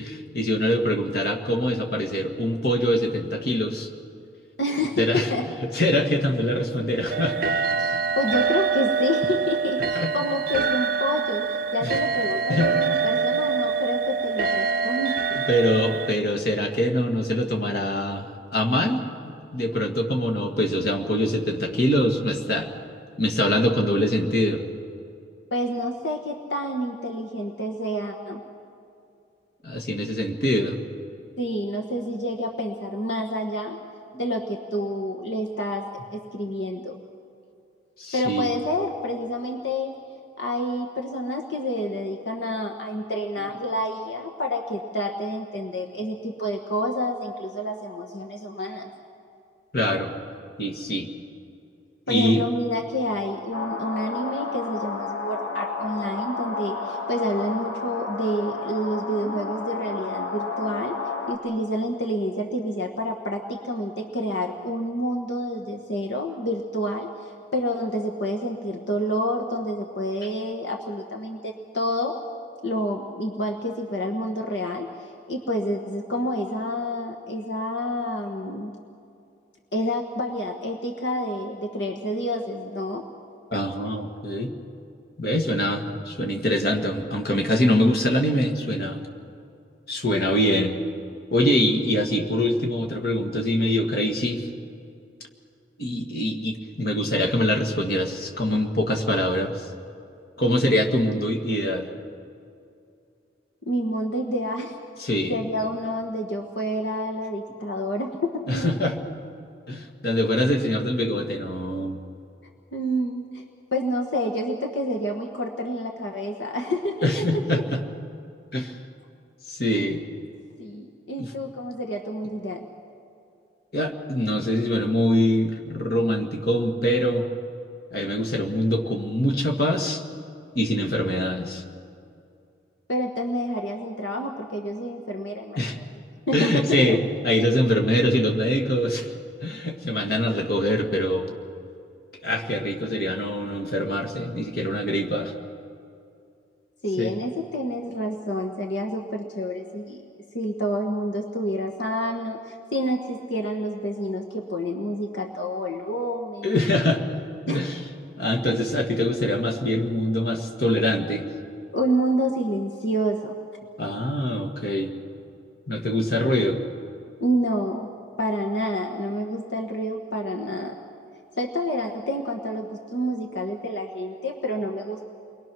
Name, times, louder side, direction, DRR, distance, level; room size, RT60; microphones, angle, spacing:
voice 1, 0.0-3.9 5.0-5.3 5.6-7.4 10.0-10.1 11.8-12.0 12.5-12.7 15.5-19.1 19.5-22.7 23.2-24.6 29.6-30.8 38.0-38.5 49.7-50.1 50.6-51.1 52.1-52.4 59.3-59.5 83.5-84.5 85.2-89.0 89.9-90.8 91.3-94.5 95.8-99.7 100.4-101.9 105.0-105.4 108.5-108.9 109.7-112.0 117.0-117.8 118.5-118.8 119.5-120.0 121.2-121.3 123.7-127.3 127.9-130.0 130.6-131.6 135.6-135.8 136.3-141.3 142.1-145.3 147.0-147.1 156.4-157.0 157.5-157.7 158.2-161.2 163.8-164.9 165.7-166.6, left 1 dB, 50° left, 3 dB, 2.0 m, -24 dB
voice 2, 4.6-5.5 7.8-15.2 25.5-28.4 31.4-33.8 34.2-37.0 38.1-39.9 40.4-48.9 52.1-61.0 61.3-72.2 72.6-78.8 79.7-83.0 103.7-104.7 105.3-108.9 112.7-113.4 113.7-117.2 117.5-117.6 119.7-119.9 120.6-122.7 132.9-135.8 136.3-137.0 146.8-150.0 150.3-156.5 157.5-157.6 161.7-163.3 167.2-167.9 168.2-170.8 171.4-175.0, equal, 70° left, 3 dB, 1.5 m, -28 dB
sound 1, 7.1-16.1, right 5 dB, 50° right, 0.6 m, -25 dB
sound 2, 53.5-61.4, left 4 dB, 90° left, 4.3 m, -31 dB
29.5 x 22.0 x 6.2 m, 2.5 s
head